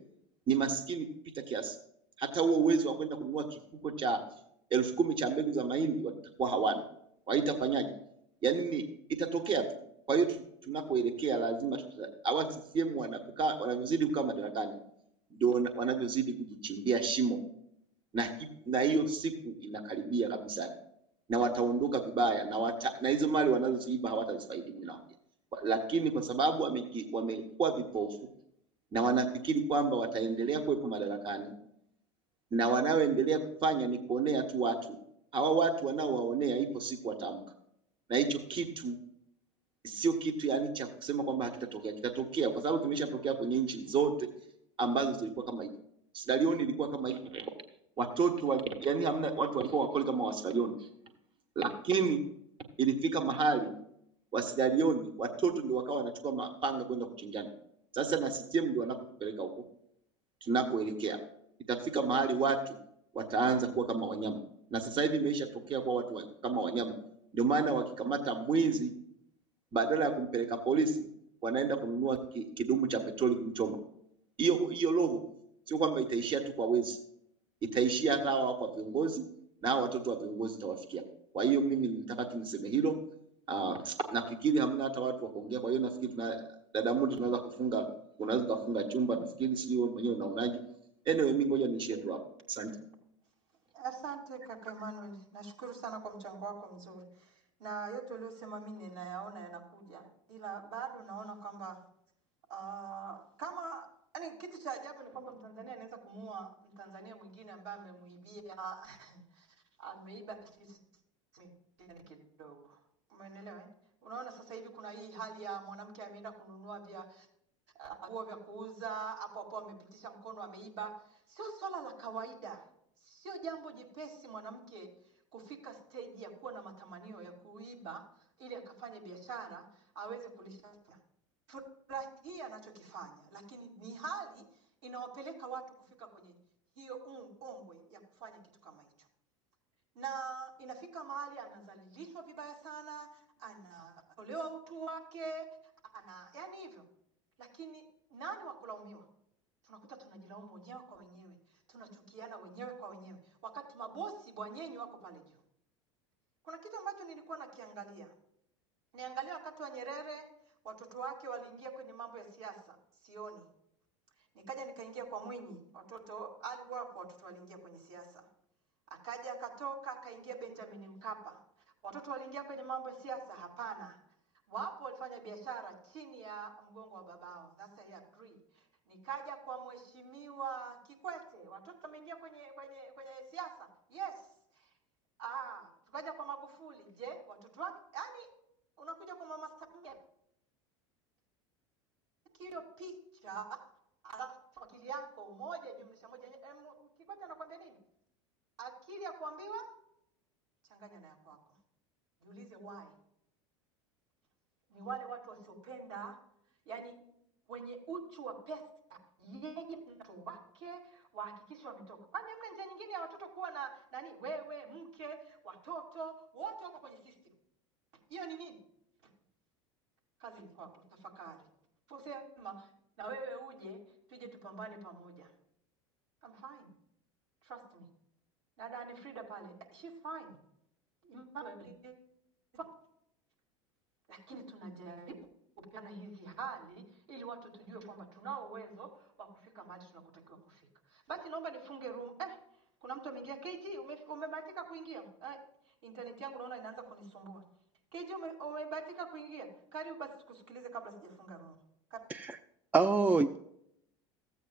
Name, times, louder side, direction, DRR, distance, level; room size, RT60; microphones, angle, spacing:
voice 1, 0.5-1.1 1.3-1.8 2.2-3.6 3.8-4.2 4.7-6.1 6.4-6.8 7.3-7.9 8.4-8.8 9.2-9.6 10.1-14.8 15.3-17.4 18.1-20.7 21.3-25.0 25.5-28.2 28.9-31.5 32.5-35.0 35.3-37.4 38.1-39.0 39.8-44.3 44.8-45.7 46.1-47.5 48.0-50.7 51.5-52.2 52.8-53.7 54.3-57.5 57.9-59.5 60.4-61.2 61.7-62.8 63.1-64.4 64.7-66.9 67.3-68.9 69.7-71.1 71.4-73.8 74.4-75.2 75.7-77.0 77.7-79.2 79.6-81.0 81.3-82.9 83.5-86.4 86.7-87.9 88.2-90.6 91.1-92.2 92.5-92.7, right 5 dB, 30° right, 5 dB, 1.3 m, -30 dB
voice 2, 93.7-97.1 97.6-101.8 102.5-103.9 104.1-109.2 109.8-110.8 111.3-111.5 111.8-112.6 113.1-113.7 114.0-117.2 117.8-120.9 121.3-122.6 123.1-124.9 125.3-128.0 128.4-129.6 130.0-131.0 131.5-131.6 131.9-134.4 134.8-135.6 136.0-136.3 136.8-138.9 140.0-143.1 143.4-145.4 145.9-146.8 147.4-147.8 148.1-149.0 149.7-151.3 151.7-153.2 153.4-155.2 156.5-158.1 158.9-160.2 160.6-162.8 163.0-163.4 164.5-168.2 169.0-171.4 171.8-174.0 174.5-178.3 178.9-180.8 181.0-183.5 183.9-184.1 185.2-188.3 188.8-189.9 192.4-192.9 193.2-193.5 194.1-196.7 197.1-197.7 198.6-199.7 200.7-201.4 202.2-202.9 204.7-206.1 206.7-207.0 207.5-208.6 209.2-210.8 211.1-215.2 215.4-217.1 218.1-218.6 220.2-220.7 221.2-221.4 221.9-222.5 223.0-223.8 224.1-225.3 226.2-226.7 227.5-227.8 228.6-230.4 231.0-231.9 234.1-235.2 235.7-236.8 237.1-238.9 239.2-239.3 239.5-240.0 240.3-240.4 241.1-242.4 242.8-245.4 245.8-247.4 247.9-251.5 251.9-252.0, right 5 dB, 65° right, 0 dB, 2.5 m, -44 dB
voice 3, 252.7-253.4, right 3 dB, 10° right, 10 dB, 0.4 m, -27 dB
15.0 x 8.5 x 2.3 m, 0.73 s
figure-of-eight pair, 80°, 16 cm